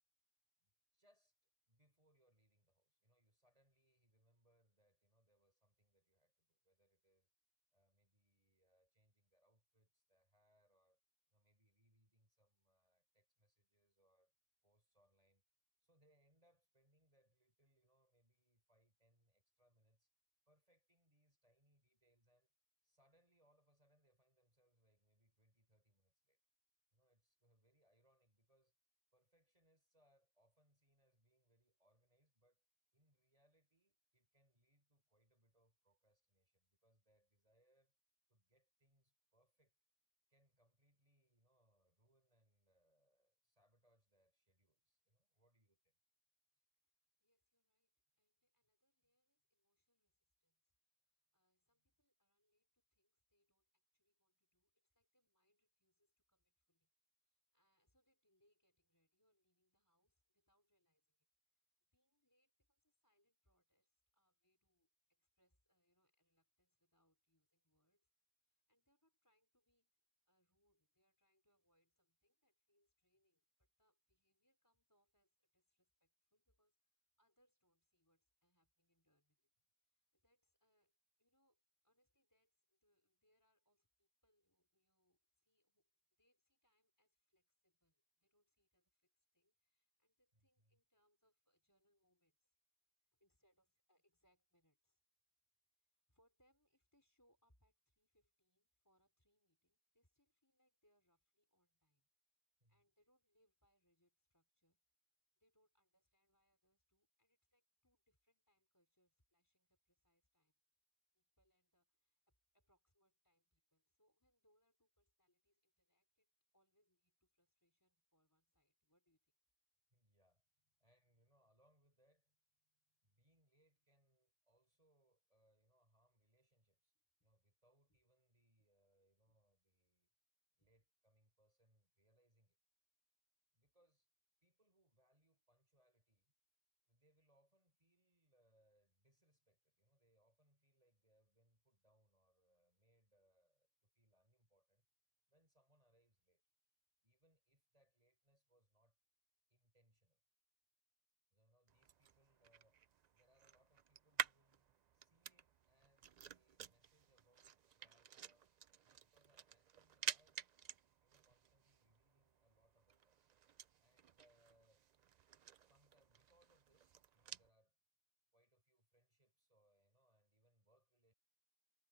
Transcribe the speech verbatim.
just before you're leaving the house. You know, you suddenly remember that, you know, there was something that you had to do, whether it is uh, maybe uh, changing their outfits, their hair, or, you know, maybe rereading some uh, text messages or posts online. So they end up spending that little, you know, maybe five, ten extra minutes perfecting these tiny details, and suddenly, all of a sudden, they find themselves like maybe twenty, thirty minutes late. You know, it's uh, very ironic because perfectionists are often seen as being very organized, but in reality, it can lead to quite a bit of procrastination because their desire to get things perfect can completely, you know, ruin and uh, sabotage their schedules. You know, what do you think? Yes, you're right. And the another layer is emotional resistance. Uh, some people run late to things they don't actually want to do. It's like their mind refuses to commit fully. Uh, so they delay getting ready or leaving the house without realizing it. Being late becomes a silent protest, a way to express, uh, you know, reluctance without using words. And they're not trying to be uh, rude. They are trying to avoid something that feels draining. But the behavior comes off as disrespectful because others don't see what's uh, happening internally. That's uh, you know honestly that's the there are also people who you see who they see time as flexible. They don't see it as a fixed thing, and they think Mm-hmm. in terms of uh, journal moments instead of uh, exact minutes. For them, if they show up at three fifteen for a three meeting, they still feel like they are roughly on time, and they don't live by rigid structure. They don't understand why others do, and it's like two different time cultures clashing: the precise time people and the ap- approximate time people. So when those are two personalities interact, it always lead to frustration for one side. What do you think? Yeah, and you know, along with that, being late can also uh, you know harm relationships. You know, without even the uh, you know the late coming person realizing it, because people who value punctuality, they will often feel uh, disrespected. You know, they often feel like they have been put down or uh, made uh, to feel unimportant when someone arrives late, even if that lateness was not intentional. You know, these people, uh, there are a lot of people who will see it as a message about their worth, you know, because I, I think we are, you know, constantly revealing a lot about us. And uh, sometimes because of this, you know, there are quite a few friendships or, you know, and even work relationships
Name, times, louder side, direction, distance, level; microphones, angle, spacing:
voice 1, 0.6-1.4 1.7-7.3 7.7-11.0 11.3-14.3 14.6-15.4 15.8-20.1 20.5-22.5 22.8-26.4 26.9-28.8 29.1-32.6 32.9-38.0 38.3-39.7 40.3-46.0 46.5-46.6 51.8-51.9 90.3-90.8 102.6-102.8 119.9-126.9 127.2-130.1 130.6-132.6 133.5-134.1 134.4-136.3 136.9-144.9 145.3-146.4 147.0-149.0 149.5-150.2 151.3-152.8 153.1-160.5 161.0-163.3 163.8-164.9 165.5-167.8 168.3-171.1, right 1 dB, 30° right, 4.6 m, -79 dB
voice 2, 46.7-50.7 51.0-56.9 57.2-68.1 68.4-79.5 79.8-92.6 93.0-95.0 95.7-102.1 102.7-104.8 105.3-110.6 111.1-119.4 127.2-127.3 127.9-128.0 129.3-129.4 130.6-130.7, equal, 15° left, 4.8 m, -84 dB
sound 1, 151.7-167.5, right 9 dB, 55° right, 0.5 m, -51 dB
omnidirectional pair, 1.2 m